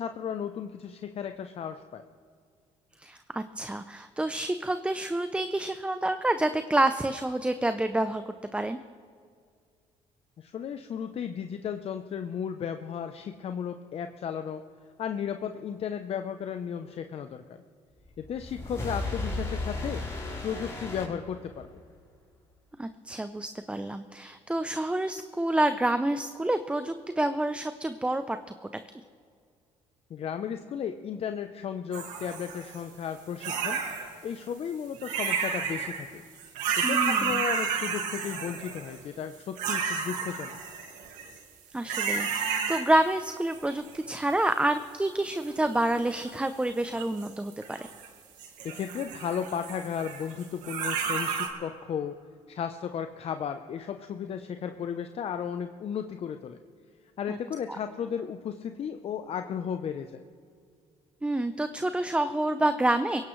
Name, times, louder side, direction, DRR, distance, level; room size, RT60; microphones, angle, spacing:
voice 1, 0.0-2.0 10.4-14.6 15.0-17.4 18.2-20.0 20.4-21.7 30.1-33.8 34.2-36.2 36.8-40.6 48.6-52.1 52.5-56.6 57.2-60.2, left 8 dB, 50° left, 8 dB, 0.7 m, -34 dB
voice 2, 3.0-8.2 8.5-8.8 22.8-28.4 36.8-37.4 41.7-47.9 57.3-57.4 61.2-63.2, right 1 dB, 10° right, 10 dB, 0.6 m, -28 dB
sound 1, 18.0-21.8, left 2 dB, 25° left, 4.5 m, -35 dB
sound 2, 31.9-32.8 33.4-34.1 34.9-36.0 36.4-39.0 39.6-41.4 41.9-43.2 43.5-44.5 45.4-46.5 46.9-48.1 48.4-51.5, right 6 dB, 85° right, 2.1 m, -32 dB
22.0 x 17.0 x 3.2 m, 2.2 s
cardioid pair, 85°, 13 cm